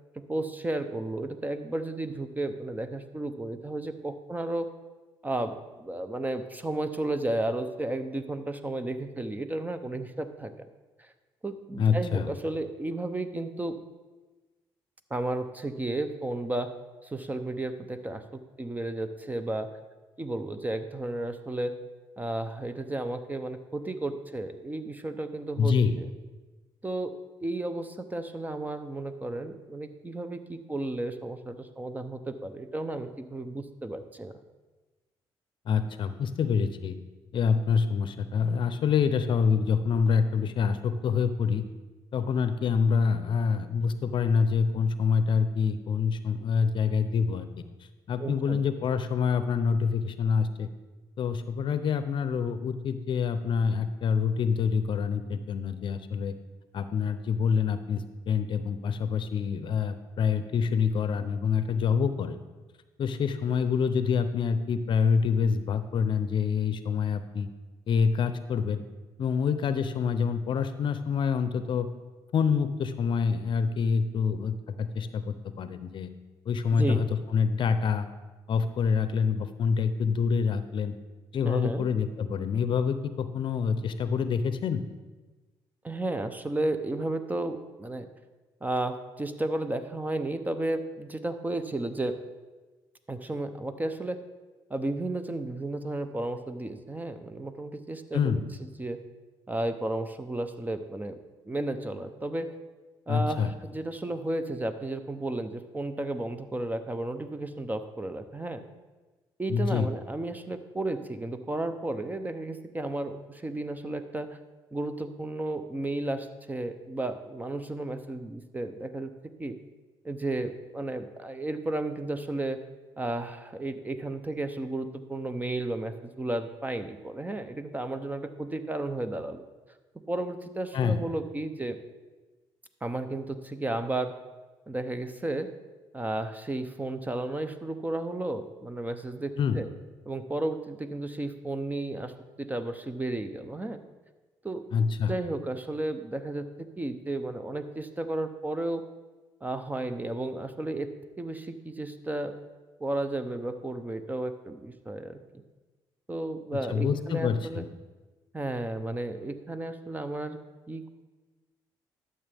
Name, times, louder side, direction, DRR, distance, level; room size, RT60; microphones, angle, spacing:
voice 1, 0.2-4.7 5.2-10.7 11.0-11.1 11.4-13.8 15.1-16.7 17.0-18.2 18.6-19.7 20.2-21.8 22.2-26.1 26.8-27.1 27.4-34.3 48.2-48.6 76.7-77.1 81.4-81.9 85.8-88.1 88.6-92.2 93.1-94.2 94.7-98.3 98.8-99.0 99.5-101.2 101.5-102.6 103.1-108.6 109.4-114.4 114.7-119.1 119.4-119.5 120.0-122.6 123.0-129.4 130.1-131.8 132.8-134.2 134.7-135.5 135.9-139.7 140.1-142.1 142.4-143.8 144.4-144.6 145.1-146.5 146.8-148.8 149.4-150.9 151.2-152.3 152.8-155.2 156.1-157.6 158.3-160.4 160.7-160.9, right 2 dB, 15° right, 9 dB, 0.7 m, -33 dB
voice 2, 11.8-12.3 25.6-26.0 35.7-37.0 37.3-41.7 42.1-47.6 48.1-50.7 51.2-56.3 56.7-62.4 63.0-67.5 67.9-68.8 69.2-71.9 72.3-76.1 76.5-78.1 78.5-80.9 81.3-84.8 98.1-98.5 103.1-103.5 109.5-109.9 130.7-131.0 139.4-139.6 144.7-145.1 156.7-157.7, left 6 dB, 60° left, 11 dB, 0.6 m, -26 dB
12.0 x 6.8 x 3.5 m, 1.2 s
supercardioid pair, 70°, 10 cm